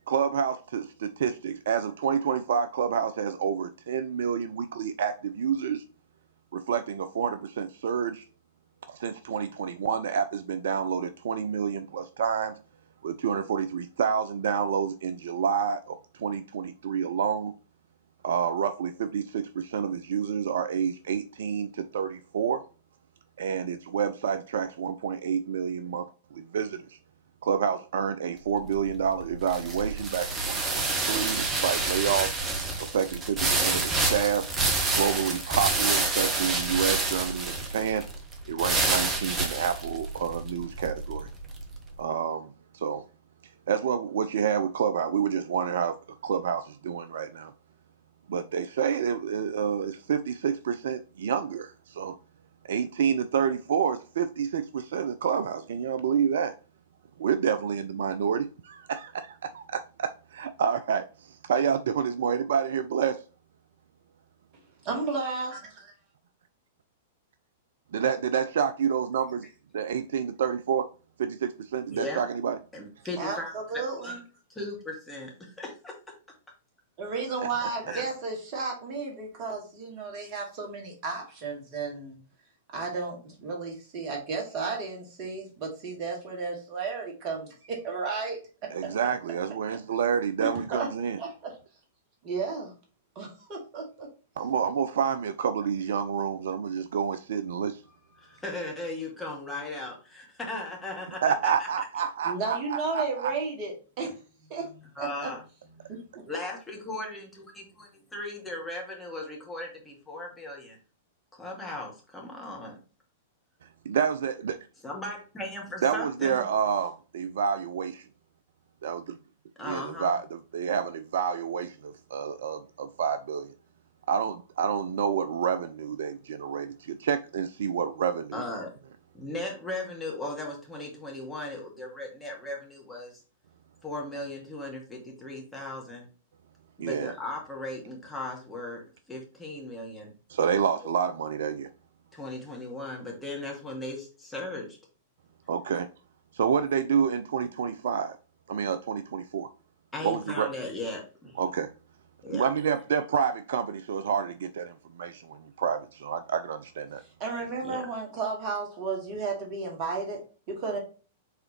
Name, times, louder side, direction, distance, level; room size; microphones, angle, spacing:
voice 1, 0.1-5.8 6.5-8.2 8.9-12.6 13.0-17.5 18.2-22.6 23.4-27.0 27.4-32.3 32.8-34.5 34.9-38.1 38.5-41.3 42.0-43.0 43.7-46.0 46.2-47.5 48.3-52.2 52.7-56.5 57.2-63.2 67.9-69.4 69.7-70.9 71.2-72.6 88.7-91.2 94.4-97.8 101.2-103.3 113.9-114.6 115.8-118.1 118.8-119.2 119.6-123.5 124.1-128.4 136.8-137.1 140.3-141.7 145.5-145.9 146.3-148.2 148.5-149.5 150.0-150.5 151.4-151.7 152.3-157.0, right 7 dB, 60° right, 0.3 m, -28 dB
sound 1, 28.5-41.8, right 3 dB, 20° right, 1.1 m, -28 dB
voice 2, 64.9-65.6 73.2-74.2 77.0-82.2 82.7-88.4 90.4-90.9 91.2-91.6 92.2-92.7 93.2-94.1 102.3-104.2 104.5-104.7 105.0-105.3 105.9-106.2 157.2-160.8, right 4 dB, 35° right, 1.8 m, -33 dB
voice 3, 71.9-72.3 72.7-74.2 74.5-75.9 77.8-78.0 98.1-101.7 104.7-105.4 105.8-106.0 106.3-107.4 108.1-110.8 111.3-112.8 114.8-116.5 119.6-120.2 128.3-128.7 129.1-133.2 133.8-136.1 136.8-140.1 142.1-144.8 149.9-151.4 152.2-152.4 157.6-157.8, left 2 dB, 10° left, 1.9 m, -37 dB
4.7 x 3.6 x 3.1 m
figure-of-eight pair, 100°, 0 cm